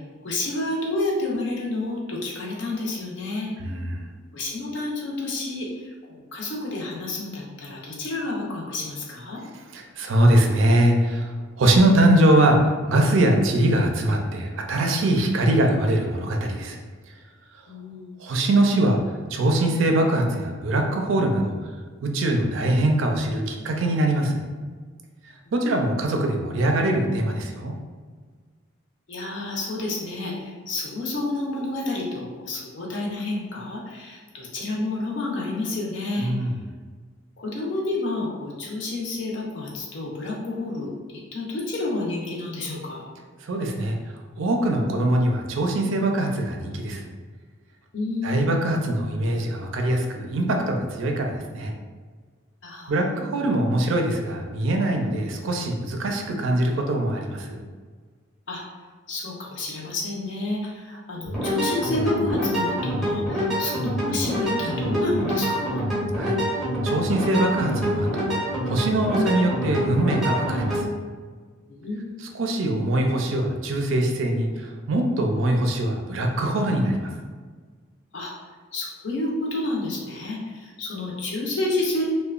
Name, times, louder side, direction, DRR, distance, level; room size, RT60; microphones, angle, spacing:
voice 1, 0.2-3.5 4.3-5.9 6.3-9.4 17.7-18.1 29.1-36.3 37.4-40.9 41.3-43.0 47.9-48.5 52.6-52.9 58.5-58.6 59.1-65.8 71.7-72.3 78.1-78.3 78.7-82.1, left 2 dB, 60° left, -2 dB, 0.6 m, -29 dB
voice 2, 3.6-4.0 9.7-16.8 17.1-17.2 18.2-19.0 19.3-21.6 22.0-24.4 25.5-27.7 36.2-36.5 43.4-44.0 44.4-47.1 48.2-51.7 52.9-57.6 66.1-66.4 66.8-68.3 68.7-70.9 72.2-77.1, right 1 dB, 70° right, 2 dB, 0.4 m, -22 dB
sound 1, 61.3-70.9, equal, ahead, 0.6 m, -26 dB
2.8 x 2.1 x 2.4 m, 1.5 s
head